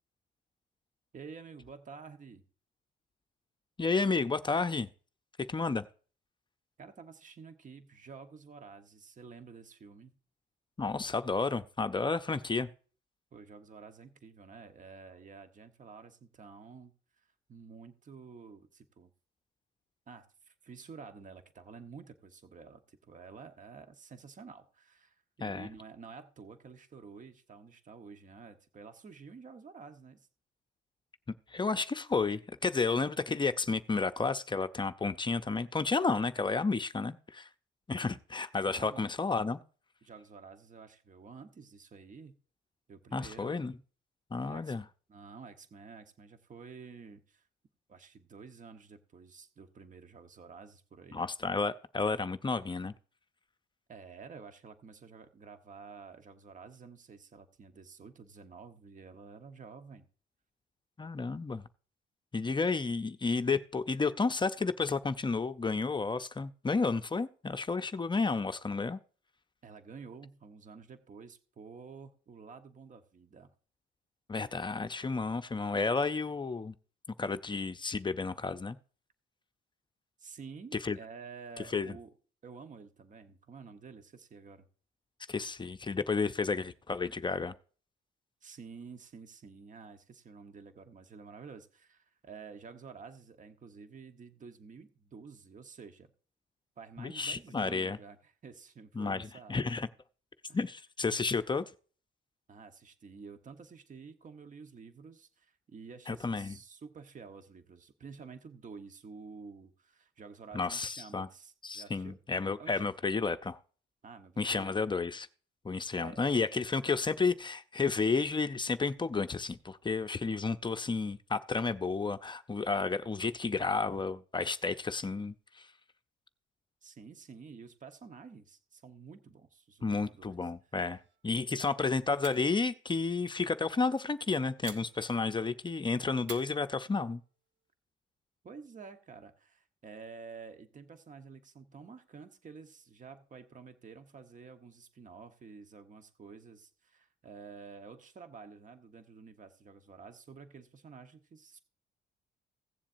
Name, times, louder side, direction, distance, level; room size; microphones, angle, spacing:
voice 1, 1.1-2.4 6.8-10.2 13.3-19.1 20.1-30.3 38.7-39.0 40.0-42.4 42.9-43.7 44.5-44.8 45.1-47.4 47.9-51.2 53.9-60.0 69.6-73.5 80.2-82.1 82.4-84.7 88.4-96.1 96.8-99.6 100.5-100.6 102.5-112.2 112.6-112.9 114.0-115.0 115.9-116.2 126.8-130.4 131.5-131.7 138.4-151.6, right 5 dB, 40° right, 1.2 m, -50 dB
voice 2, 3.8-4.9 5.5-5.9 10.8-12.7 25.4-25.7 31.5-37.5 37.9-39.6 43.1-43.7 44.3-44.8 51.1-52.9 61.0-61.6 62.3-69.0 74.3-76.7 77.2-78.8 80.8-81.0 81.7-81.9 85.3-87.5 97.0-98.0 99.0-99.9 100.5-101.6 106.1-106.5 110.5-111.3 111.6-113.6 114.4-115.3 115.6-125.7 129.8-131.0 131.2-137.2, left 4 dB, 25° left, 0.6 m, -31 dB
sound 1, 130.9-131.3 131.5-131.6 132.1-132.6 134.6-135.5 136.2-137.4, right 7 dB, 65° right, 1.1 m, -51 dB
17.0 x 7.3 x 2.7 m
cardioid pair, 90°, 20 cm